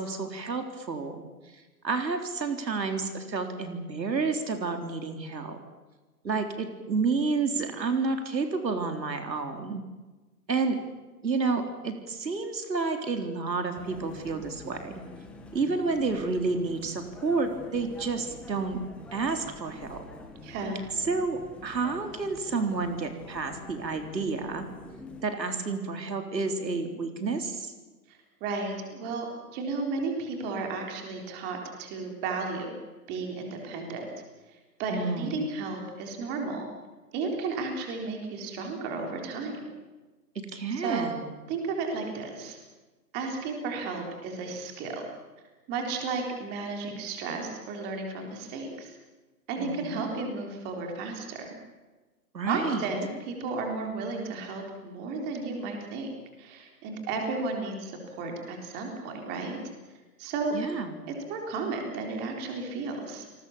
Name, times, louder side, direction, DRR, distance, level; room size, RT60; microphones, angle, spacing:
voice 1, 0.0-5.6 6.2-9.8 10.5-10.8 11.2-14.9 15.5-18.8 19.1-20.1 21.0-24.7 25.2-27.7 34.9-35.4 40.4-41.3 49.6-50.0 52.3-52.9 60.5-61.1, right 4 dB, 90° right, 6 dB, 3.9 m, -30 dB
sound 1, 13.7-25.2, left 2 dB, ahead, 0.9 m, -46 dB
voice 2, 20.4-20.8 28.1-29.3 29.5-32.7 33.1-34.1 34.8-36.7 37.1-39.7 40.8-41.1 41.5-42.6 43.1-45.1 45.7-49.0 49.5-51.5 52.5-56.1 56.4-59.6 60.2-60.5 61.1-63.3, right 4 dB, 20° right, 3 dB, 3.8 m, -33 dB
29.0 x 19.5 x 7.2 m, 1.2 s
hypercardioid pair, 155°, 49 cm